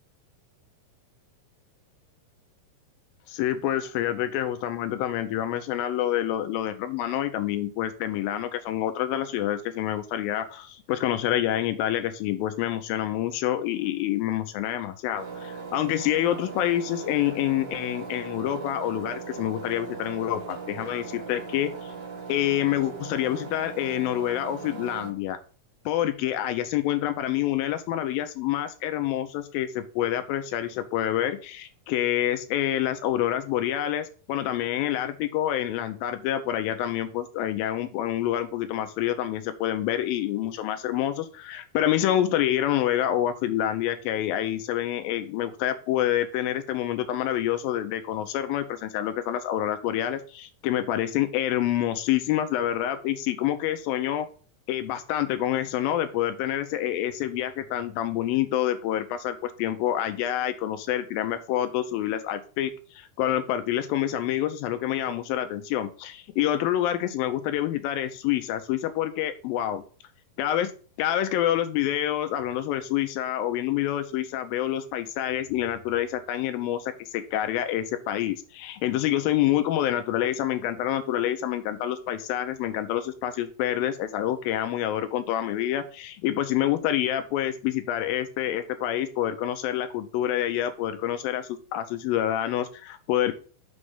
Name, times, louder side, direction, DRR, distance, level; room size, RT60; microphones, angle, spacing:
voice 1, 3.3-21.7 22.3-25.4 25.9-54.3 54.7-69.8 70.4-70.7 71.0-93.3, left 12 dB, 85° left, 8 dB, 2.5 m, -27 dB
Engine, 15.2-25.1, right 5 dB, 45° right, 2.8 m, -39 dB
6.2 x 3.4 x 5.4 m, 0.39 s
omnidirectional pair, 4.1 m